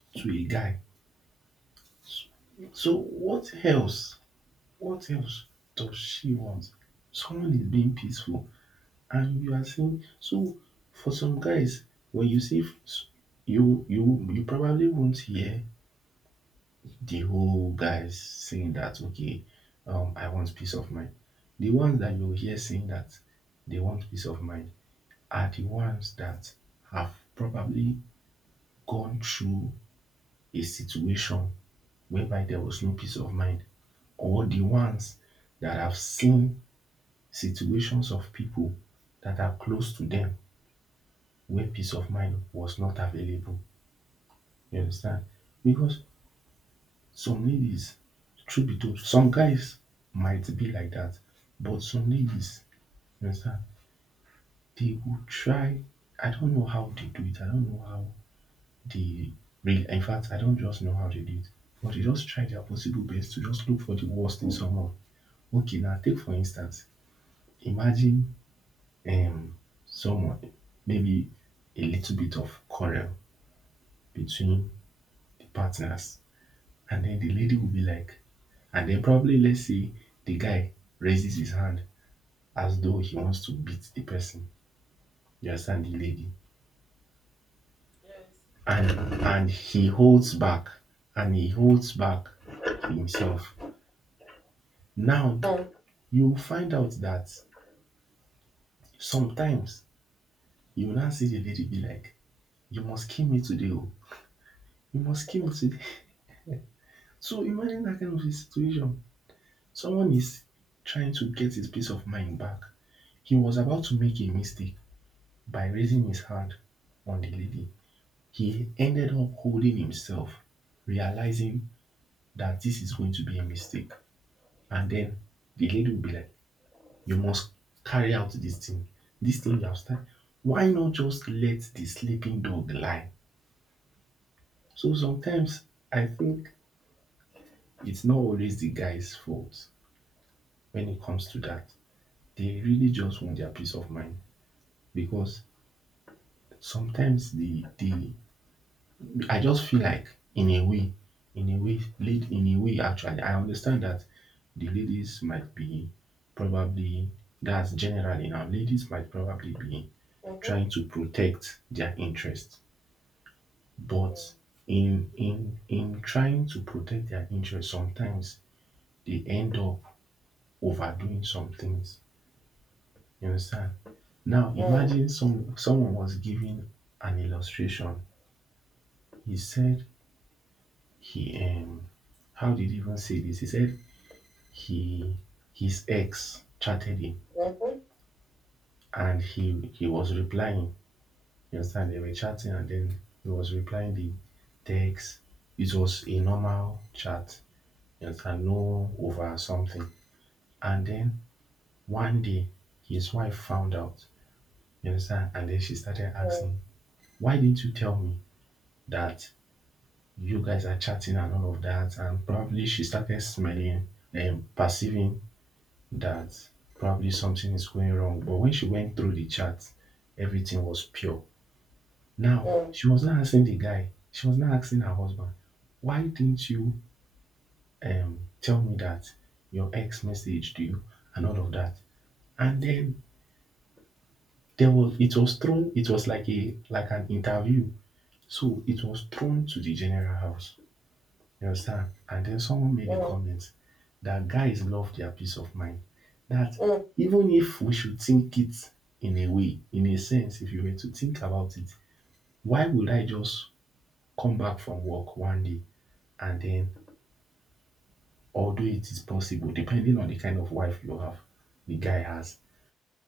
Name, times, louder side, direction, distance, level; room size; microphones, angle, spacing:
voice 1, 0.1-0.8 2.0-2.2 2.6-4.2 4.8-5.4 5.8-6.7 7.1-8.4 9.1-10.5 10.9-11.8 12.1-13.0 13.5-15.6 16.8-19.6 19.9-21.1 21.6-23.0 23.7-24.7 25.3-26.5 26.8-28.0 28.9-29.7 30.5-31.5 32.1-33.6 34.2-35.1 35.6-36.6 37.3-38.7 39.2-40.3 41.5-43.6 44.7-45.2 45.6-46.0 47.1-47.9 48.5-49.8 50.1-51.1 51.6-52.6 53.2-53.6 54.3-54.4 54.8-55.8 56.2-58.1 58.8-59.3 59.6-61.4 61.8-64.9 65.5-66.8 67.6-68.3 69.0-69.5 69.9-70.5 70.9-71.3 71.8-73.1 74.1-74.7 75.5-76.2 76.9-78.2 78.7-80.7 81.0-81.8 82.6-84.4 85.4-86.3 88.7-88.9 89.2-90.8 91.1-92.3 92.9-93.5 95.0-95.4 96.1-97.4 99.0-99.8 100.8-102.0 102.7-104.6 104.9-106.0 106.3-106.6 106.9-109.0 109.7-110.4 110.8-112.6 112.9-114.7 115.5-116.6 117.1-117.7 118.3-120.4 120.9-121.7 122.4-123.8 124.7-125.1 125.6-126.2 127.1-127.5 127.8-128.8 129.2-130.0 130.4-133.1 134.8-135.6 135.9-136.4 137.8-139.7 140.7-141.6 142.4-144.2 144.9-145.4 146.6-148.1 149.0-150.9 151.3-155.9 156.4-157.1 157.4-159.8 160.4-162.4 163.8-164.3 164.7-168.4 169.1-169.9 170.6-172.0 173.2-173.7 174.3-176.6 177.0-178.0 179.3-179.8 181.0-181.8 182.4-183.8 184.0-184.1 184.5-185.2 185.5-187.1 188.9-190.7 191.5-193.0 193.2-194.2 194.7-195.2 195.6-197.4 198.0-199.9 200.6-201.1 201.9-202.5 202.8-204.1 204.8-206.5 207.2-208.1 208.9-209.3 210.2-213.9 214.1-215.2 215.9-216.5 216.8-219.9 220.2-221.2 222.2-222.5 222.7-223.9 224.1-225.3 225.8-226.8 227.8-229.1 229.5-230.8 231.1-231.7 232.4-233.0 234.6-237.7 238.3-240.5 241.4-243.4 244.0-245.8 246.3-246.6 247.0-248.7 249.0-251.6 252.4-253.5 254.2-255.6 256.2-256.7 258.3-261.2 261.7-262.3, right 3 dB, 40° right, 0.5 m, -28 dB
voice 2, 88.8-89.3 92.5-93.3 93.6-93.7 94.2-94.4 95.4-95.6 137.3-137.4 160.2-160.5 164.0-164.3 174.6-174.9 187.3-187.8 206.2-206.5 222.4-222.7 242.8-243.1 246.6-246.8, right 1 dB, ahead, 1.5 m, -30 dB
2.6 x 2.4 x 2.4 m
cardioid pair, 120°, 0 cm